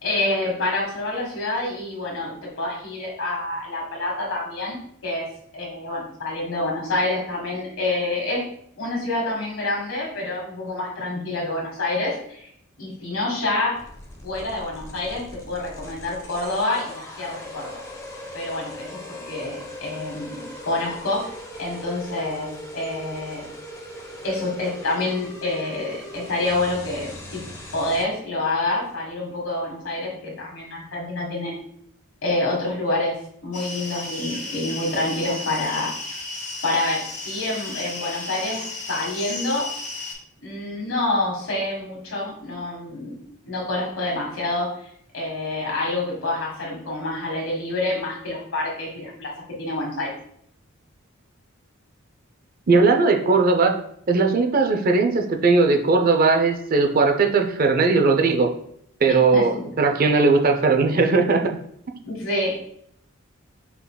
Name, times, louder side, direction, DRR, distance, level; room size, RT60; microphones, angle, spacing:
voice 1, 0.0-4.8 5.0-5.3 5.5-8.4 8.7-12.5 12.8-13.8 14.2-17.8 18.3-21.3 21.6-23.4 24.2-27.4 27.7-31.5 32.2-33.2 33.4-35.9 36.6-39.7 40.4-43.2 43.4-44.7 45.1-49.3 49.6-50.1 59.3-59.6 62.0-62.6, left 2 dB, 70° left, -2 dB, 1.6 m, -27 dB
sound 1, 13.7-28.0, left 1 dB, 15° left, 0.6 m, -40 dB
sound 2, 33.5-40.1, left 2 dB, 45° left, 1.8 m, -33 dB
voice 2, 52.7-53.7 54.1-58.5 59.0-61.5, right 3 dB, 40° right, 5 dB, 0.5 m, -18 dB
5.7 x 3.7 x 2.3 m, 0.69 s
head